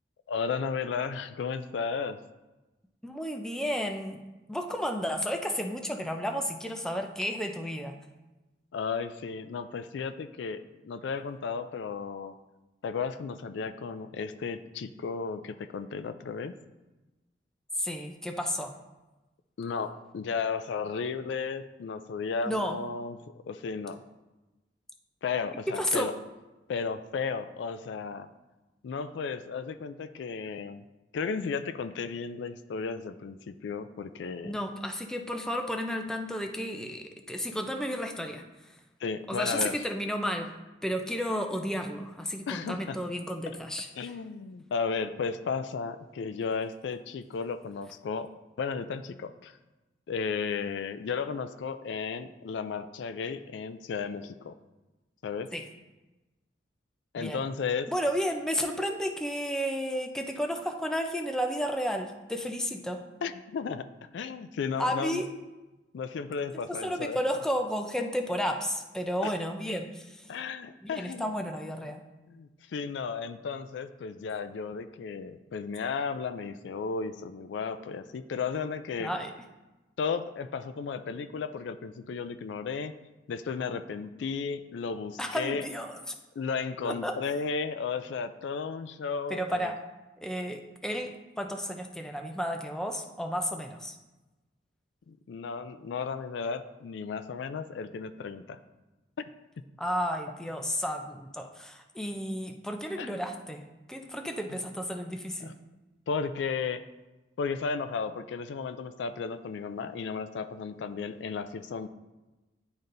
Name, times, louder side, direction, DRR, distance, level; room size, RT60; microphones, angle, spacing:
voice 1, 0.3-2.2 8.7-12.3 12.8-16.5 19.6-23.2 23.5-24.0 25.2-26.1 26.7-28.3 28.8-30.8 31.1-34.6 39.0-39.8 42.5-43.0 44.0-48.3 48.6-49.5 50.1-54.6 55.2-55.5 57.1-57.9 63.2-63.9 64.1-65.2 65.9-67.2 69.2-69.3 70.3-71.3 72.3-79.1 80.0-82.9 83.3-85.7 86.4-89.7 95.1-98.6 99.2-99.3 103.0-103.1 105.4-105.5 106.1-106.8 107.4-111.9, left 5 dB, 70° left, 11 dB, 0.3 m, -34 dB
voice 2, 3.0-4.2 4.5-8.0 17.8-18.7 22.5-22.8 25.7-26.1 34.4-38.7 39.3-40.5 40.8-44.1 55.5-55.6 57.2-57.4 57.9-63.1 64.8-65.3 66.7-70.3 70.8-72.0 79.0-79.3 85.2-86.0 86.8-87.2 89.3-89.8 90.2-93.9 99.8-105.6, equal, 5° left, 4 dB, 0.4 m, -32 dB
10.5 x 4.0 x 2.6 m, 1.1 s
head